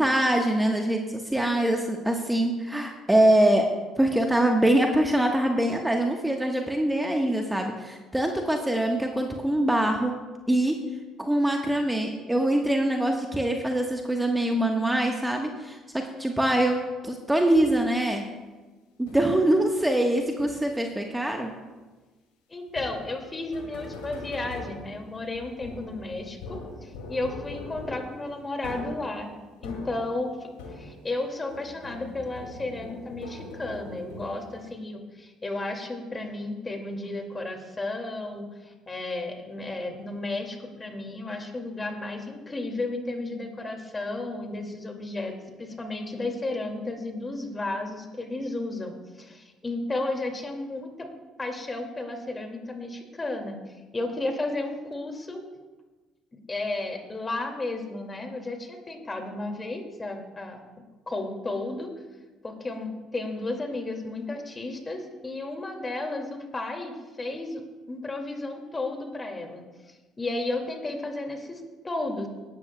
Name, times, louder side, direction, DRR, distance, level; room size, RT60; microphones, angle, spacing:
voice 1, 0.0-3.7 4.0-10.2 10.5-10.7 11.2-15.8 16.2-18.3 19.0-21.5, right 1 dB, 10° right, 2 dB, 1.2 m, -24 dB
sound 1, 17.5-18.1 19.1-19.5 20.4-20.9 22.7-31.2 31.5-34.7, left 2 dB, 75° left, 2.3 m, -42 dB
voice 2, 22.5-51.1 51.4-55.4 56.5-60.6 61.1-61.9 62.4-67.6 67.9-72.3, left 2 dB, 25° left, 4 dB, 2.3 m, -33 dB
18.0 x 12.5 x 2.3 m, 1.3 s
hypercardioid pair, 55°, 0 cm